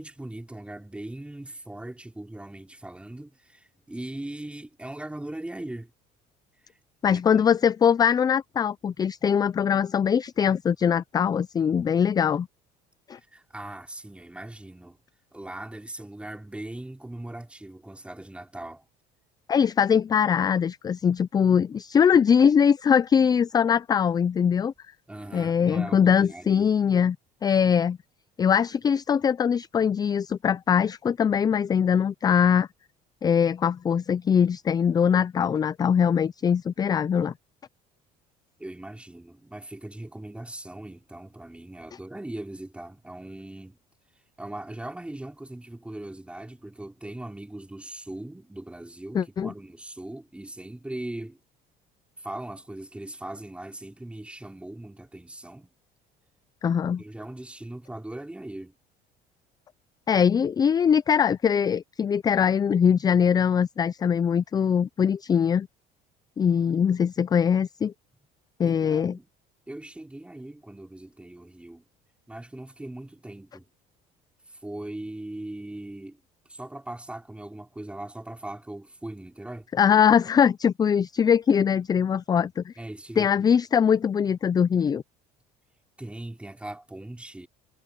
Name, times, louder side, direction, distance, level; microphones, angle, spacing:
voice 1, 0.0-5.9 6.6-6.8 7.0-7.5 13.3-15.0 15.3-18.9 25.1-26.7 38.6-43.8 44.4-51.4 52.2-55.7 56.8-58.7 68.6-69.3 69.7-71.9 72.3-73.7 74.5-76.2 76.5-79.7 82.8-83.3 86.0-87.5, right 1 dB, 5° right, 4.0 m, -40 dB
voice 2, 7.0-12.5 13.1-13.2 19.5-24.7 25.3-27.2 27.4-28.0 28.4-32.7 33.2-37.3 49.1-49.5 56.6-57.0 60.1-65.7 66.4-67.9 68.6-69.1 79.7-82.7 83.2-85.0, left 7 dB, 20° left, 0.4 m, -22 dB
cardioid pair, 125°, 18 cm